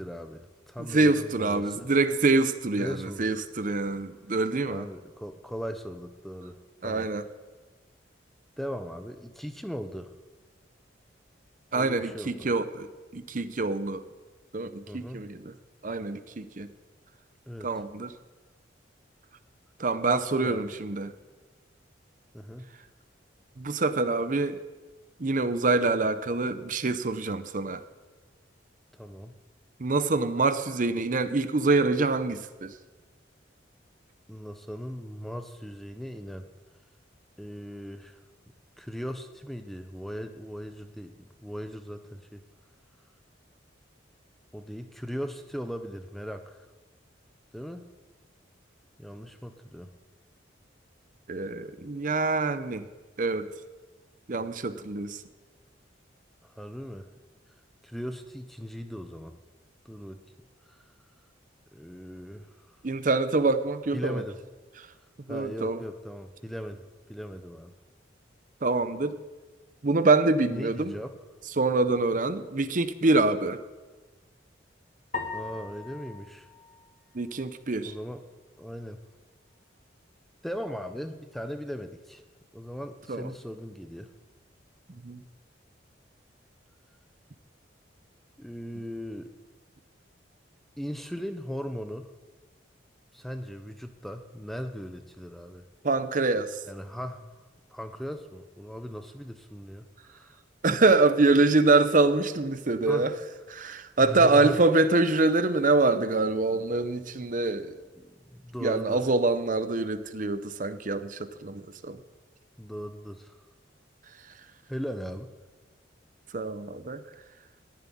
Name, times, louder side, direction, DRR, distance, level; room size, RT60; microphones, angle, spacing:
voice 1, 0.0-1.9 2.8-3.3 4.6-7.1 8.6-10.1 11.7-12.5 14.9-15.2 17.5-17.7 20.3-20.7 22.3-22.7 28.9-29.3 34.3-36.5 37.4-38.2 38.8-42.4 44.5-46.7 47.5-47.9 49.0-49.9 56.4-57.1 57.8-59.4 59.8-60.2 60.7-60.9 61.7-62.8 63.9-64.4 65.3-66.8 67.1-67.7 70.5-71.1 75.3-76.5 77.8-78.2 78.6-79.0 80.4-82.2 82.5-84.1 88.4-89.3 90.8-92.1 93.1-95.7 96.7-97.4 97.7-100.3 100.7-100.8 102.8-103.2 103.6-104.6 108.0-109.0 112.6-113.4 114.7-115.3, equal, ahead, 8 dB, 0.6 m, -38 dB
voice 2, 0.9-4.9 6.8-7.2 11.7-12.9 13.1-14.0 14.5-15.5 15.8-16.7 17.6-18.1 19.8-21.1 23.6-24.6 25.2-27.8 29.8-32.7 51.3-52.9 53.2-53.5 54.3-55.2 62.8-64.3 65.3-65.8 68.6-69.2 69.8-70.9 71.6-73.6 77.1-77.9 83.1-83.3 85.0-85.2 95.8-96.6 100.6-103.1 103.5-107.7 108.6-112.0 116.3-117.0, right 3 dB, 45° right, 11 dB, 0.7 m, -25 dB
sound 1, 75.1-77.6, left 4 dB, 40° left, 1.5 m, -40 dB
14.5 x 7.6 x 10.0 m, 1.3 s
head